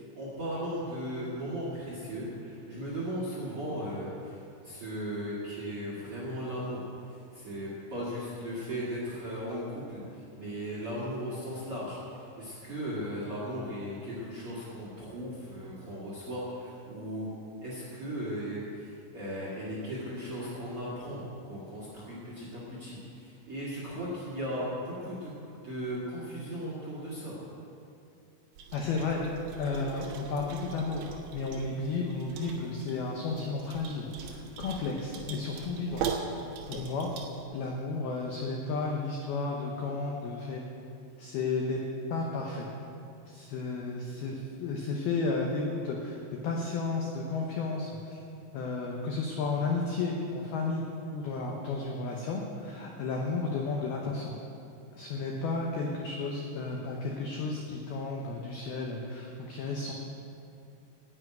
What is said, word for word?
En parlant de moments précieux, je me demande souvent euh, ce qu'est vraiment l'amour. C'est pas juste le fait d'être euh, en couple, mais l'amour au sens large. Est-ce que euh, l'amour est quelque chose qu'on trouve, euh, qu'on reçoit, ou est-ce que euh, euh, elle est quelque chose qu'on apprend, qu'on construit petit à petit? Et je crois qu'il y a beaucoup de, de confusion autour de ça. Ah, c'est vrai, euh, on parle beaucoup d'amour, mais on oublie, on oublie que c'est un sentiment fragile, complexe et surtout vivant. Pour moi, l'amour, euh, ce n'est pas une histoire de quand, de fait. C'est n'est pas parfait. C'est c'est- c'est fait euh, d'écoute, de patience, de confiance, euh, que ce soit en amitié, en famille ou dans, la- dans une relation. L'amour demande de l'attention. Ce n'est pas quelque chose, euh, pas quelque chose qui tombe du ciel ou qui reste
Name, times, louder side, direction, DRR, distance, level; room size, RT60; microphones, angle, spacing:
voice 1, 0.1-17.3 17.6-21.2 21.5-27.3, equal, 50° right, -6 dB, 1.7 m, -37 dB
sound 1, 28.5-37.4, right 6 dB, 80° right, 1.9 m, -41 dB
voice 2, 28.7-29.2 29.6-36.0 36.7-37.1 37.5-40.6 41.2-41.8 42.1-42.7 43.3-46.2 46.4-48.2 48.5-54.3 55.0-59.9, left 3 dB, 85° left, 0 dB, 2.2 m, -33 dB
11.0 x 8.5 x 9.1 m, 2.6 s
omnidirectional pair, 5.9 m